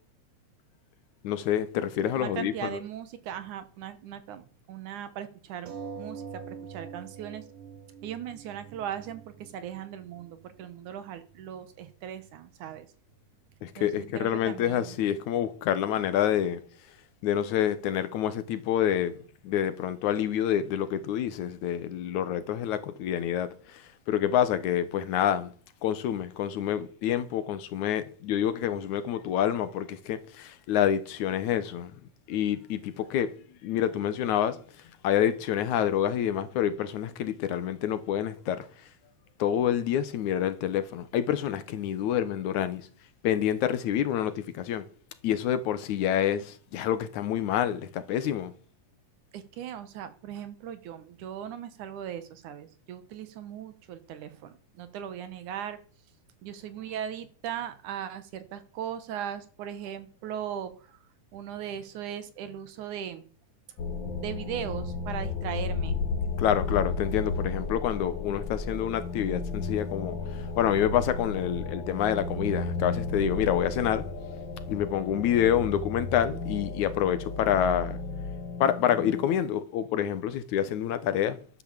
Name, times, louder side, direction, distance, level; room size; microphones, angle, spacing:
voice 1, 1.2-2.8 13.6-16.6 17.2-19.2 19.4-25.5 25.8-31.9 32.3-33.4 33.6-34.6 35.0-38.7 39.4-42.9 43.2-44.9 45.2-48.5 66.4-74.1 74.7-78.0 78.6-81.4, left 10 dB, 75° left, 2.4 m, -27 dB
voice 2, 2.1-7.5 8.0-12.9 13.8-15.0 49.3-55.8 56.4-61.0 61.3-63.2 64.2-66.2, right 9 dB, 75° right, 2.7 m, -38 dB
sound 1, 5.7-10.7 11.4-11.5 11.8-11.9, right 6 dB, 55° right, 1.6 m, -44 dB
sound 2, 63.8-79.4, left 3 dB, 40° left, 2.2 m, -33 dB
12.0 x 10.5 x 7.3 m
omnidirectional pair, 3.6 m